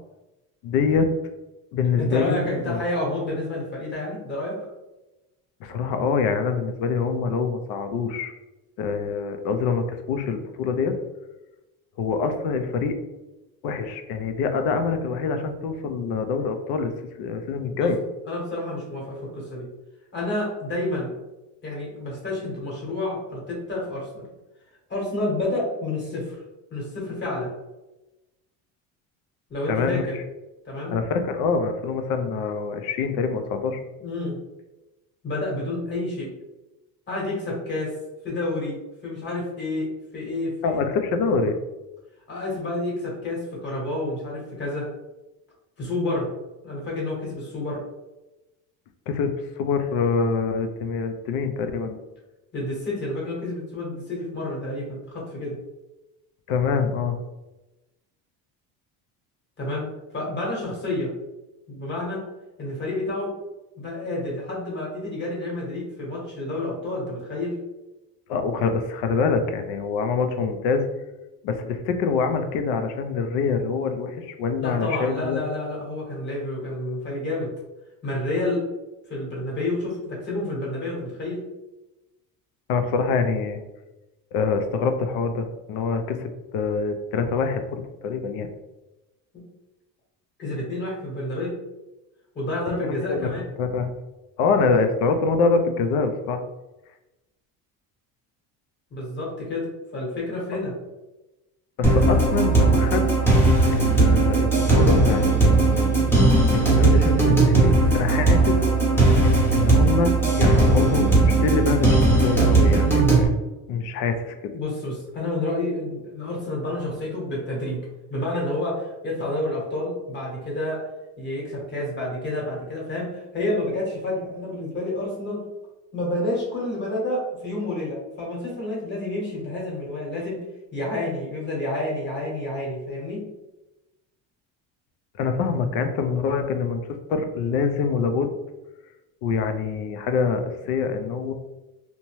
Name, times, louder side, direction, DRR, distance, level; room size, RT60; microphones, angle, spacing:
voice 1, 0.6-1.1 1.7-2.8 5.6-8.3 8.8-10.9 12.0-13.0 13.6-16.9 17.2-18.0 29.7-30.0 30.9-33.8 40.6-41.6 49.1-52.0 56.5-57.2 68.3-70.9 71.4-75.4 82.7-83.6 84.3-88.5 92.8-93.3 93.6-93.9 94.4-96.4 100.5-100.6 101.8-103.1 103.7-105.9 106.5-108.6 109.2-113.4 113.7-114.3 135.2-136.8 137.1-138.3 139.2-141.3, left 5 dB, 80° left, 7 dB, 0.5 m, -25 dB
voice 2, 2.0-4.6 17.8-17.9 18.3-19.7 20.1-21.1 21.6-24.3 24.9-26.4 26.7-27.5 29.5-30.2 30.6-31.0 34.0-34.4 35.2-36.3 37.1-37.9 38.2-38.8 39.0-40.8 42.3-44.9 45.8-46.3 46.6-47.8 52.5-55.6 59.6-59.9 60.1-61.1 61.7-62.2 62.6-63.3 63.8-67.6 74.6-77.5 78.0-78.6 79.1-81.4 89.3-89.4 90.4-91.6 92.3-93.4 98.9-100.7 114.5-117.8 118.1-120.9 121.2-125.4 125.9-130.4 130.7-133.2, left 2 dB, 30° left, -3 dB, 1.1 m, -29 dB
sound 1, 101.8-113.3, right 2 dB, 5° left, 0.7 m, -18 dB
2.7 x 2.2 x 3.0 m, 1.0 s
cardioid pair, 145°, 37 cm